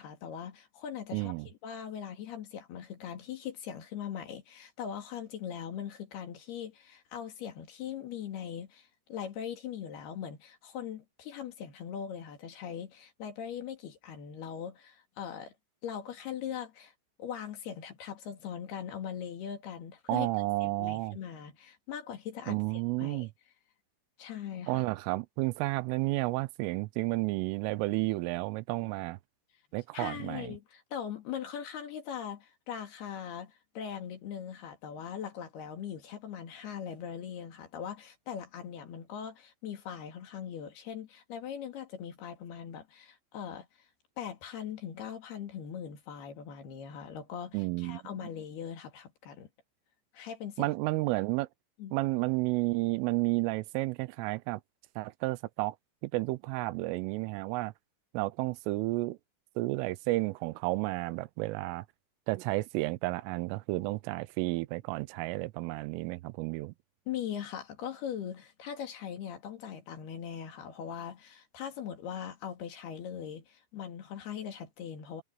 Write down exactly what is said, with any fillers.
ค่ะ แต่ว่าคนอาจจะชอบคิดอืม ว่า เวลาที่ทำเสียงมันคือการที่คิดเสียงขึ้นมาใหม่ แต่ว่าความจริงแล้วมันคือการที่เอาเสียงที่มีในไลบรารีที่มีอยู่แล้ว เหมือนคนที่ทำเสียงทั้งโลกเลยค่ะ จะใช้ไลบรารีไม่กี่อัน แล้ว เอ่อ เราก็แค่เลือกวางเสียงทับ ๆ ซ้อน ๆ กัน เอามา layer กัน เพือ๋่อให้เกิดเสียงใหม่ขึ้นอ มา มากกว่าที่จะอือัดเสียงใหม่ ม ใช่อ๋อค่เหรอะ ครับเพิ่งทราบนะเนี่ยว่าเสียงจริงมันมีไลบรารีอยู่แล้วไม่ต้องมาเรคคใชอ่ ร์ดใหม่แต่ว่ามันค่อนข้างที่จะราคาแรงนิดหนึ่งค่ะ แต่ว่าหลัก ๆ แล้วมีอยู่แค่ประมาณ ห้า ไลบรารีเองค่ะ แต่ว่าแต่ละอันเนี่ยมันก็มีไฟล์ค่อนข้างเยอะ เช่น ไลบรารีหนึ่งก็อาจจะมีไฟล์ประมาณแบบ เอ่อ แปดพัน ถึง เก้าพัน ถึง หนึ่งหมื่น ไฟล์ ประมาณนี้อะค่ะ แล้วก็อืแค่เอาม มา layer ทับ ๆ กัน ให้เป็นเสียง มัน มันเหมือน ม อืม มัน มันมี มันมีลายเส้นคล้าย ๆ กับ Shutterstock ที่เป็นรูปภาพ หรืออะไรอย่างงี้ไหมครับ? ว่าเราต้องซื้อ ซื้อลายเส้นของเขามาแบบเวลาจะใช้เสียงแต่ละอัน ก็คือต้องจ่ายฟรีไปก่อนใช้ อะไรประมาณนี้ไหมครับคุณ Build? มีค่ะ ก็คือถ้าจะใช้เนี่ยต้องจ่ายตังค์แน่ ๆ ค่ะ เพราะว่าถ้าสมมุติว่าเอาไปใช้เลย มันค่อนข้างที่จะชัดเจน เพราะ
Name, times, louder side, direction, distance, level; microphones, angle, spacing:
voice 1, 0.0-15.5 15.8-16.9 17.2-20.3 20.6-23.3 24.2-24.8 29.9-43.9 44.2-49.5 50.1-50.7 51.8-52.0 67.1-75.2, left 8 dB, 60° left, 3.9 m, -40 dB
voice 2, 1.1-1.5 20.1-21.2 22.5-23.3 24.7-29.2 29.7-30.5 47.5-48.0 50.6-51.5 51.9-54.6 55.0-55.8 56.0-57.7 58.1-59.2 59.6-61.8 62.3-66.7, right 21 dB, 85° right, 3.2 m, -31 dB
omnidirectional pair, 5.7 m